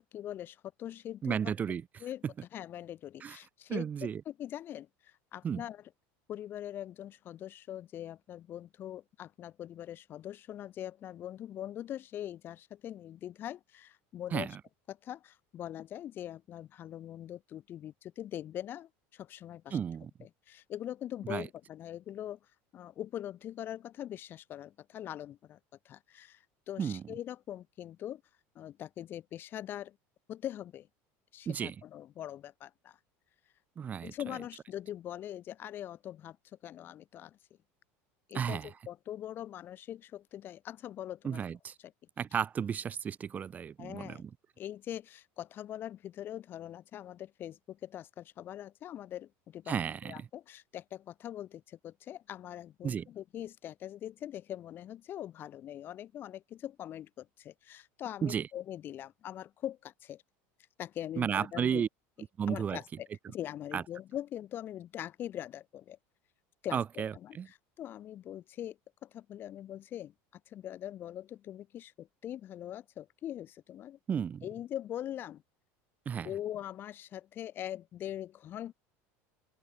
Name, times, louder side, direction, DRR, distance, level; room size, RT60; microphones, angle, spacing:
voice 1, 0.0-1.5 2.0-2.2 2.5-5.8 6.3-14.6 14.9-19.8 20.5-22.4 22.7-25.6 25.9-28.2 28.6-30.0 30.3-30.9 31.3-33.0 34.0-36.4 36.6-37.4 38.3-41.4 41.8-41.9 43.8-44.2 44.6-49.7 50.0-60.2 60.8-61.8 62.5-66.0 66.6-74.0 74.4-75.4 76.2-78.7, left 11 dB, 35° left, 0.4 m, -42 dB
voice 2, 1.2-2.0 3.2-3.4 3.7-4.2 5.4-5.6 14.3-14.6 19.7-20.1 21.3-21.5 26.8-27.0 31.5-31.8 33.8-34.1 38.3-38.7 41.2-41.7 42.2-44.3 49.7-50.3 52.8-53.1 58.2-58.5 61.2-61.9 62.4-62.8 63.7-63.8 66.7-67.5 74.1-74.4 76.1-76.3, right 7 dB, 25° right, 0.7 m, -33 dB
open air
supercardioid pair, 140°, 7 cm